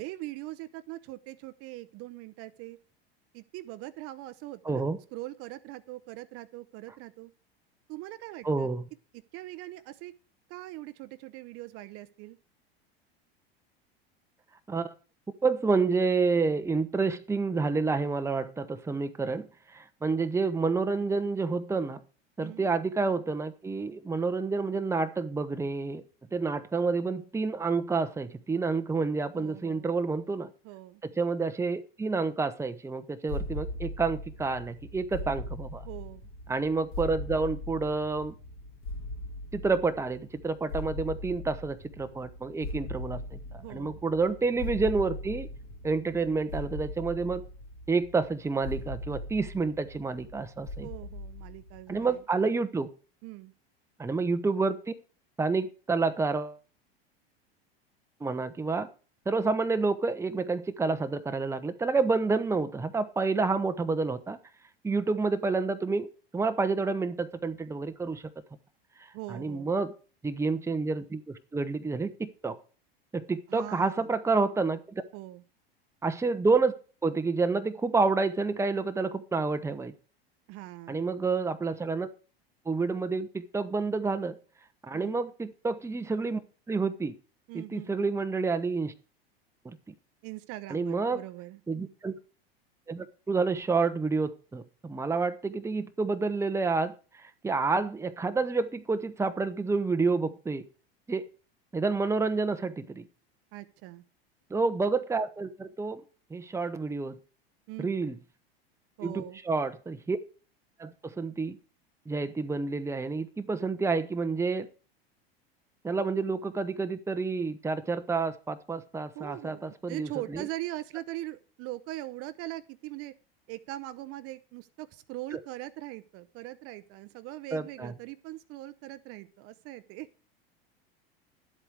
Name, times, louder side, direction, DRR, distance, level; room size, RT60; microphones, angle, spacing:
voice 1, 0.0-2.8 3.3-7.3 7.9-8.7 9.3-10.1 10.5-12.4 22.4-22.7 29.3-29.9 30.6-31.0 35.8-36.3 43.6-44.0 50.8-52.2 53.2-53.5 69.1-69.7 73.5-74.1 75.1-75.4 80.5-81.0 84.9-85.2 87.5-88.0 90.2-91.6 103.5-104.0 107.7-107.9 109.0-109.4 119.1-123.1 123.5-130.1, right 17 dB, 50° right, 13 dB, 0.7 m, -41 dB
voice 2, 4.7-5.0 8.4-8.8 14.7-14.9 15.4-22.0 22.4-26.0 26.3-30.5 31.2-35.8 36.5-38.3 39.5-45.5 45.8-47.4 47.9-50.9 51.9-52.9 54.0-54.9 55.4-56.6 58.2-58.9 59.3-64.4 64.8-66.1 66.3-68.2 69.3-69.9 70.2-72.6 73.1-75.0 76.0-76.7 77.0-79.9 80.9-82.1 82.7-84.3 84.8-86.4 86.7-87.1 87.5-88.9 89.6-89.8 90.7-91.2 91.7-92.1 92.9-100.7 101.1-101.2 101.7-103.0 104.5-106.0 106.3-107.2 107.8-108.1 109.0-110.2 110.8-111.6 112.1-114.7 115.8-120.4 125.3-125.4 127.5-127.9, right 4 dB, 10° right, 9 dB, 0.8 m, -29 dB
sound 1, 33.3-52.2, left 1 dB, 65° left, 3.0 m, -40 dB
11.0 x 8.0 x 4.8 m, 0.37 s
hypercardioid pair, 90°, 31 cm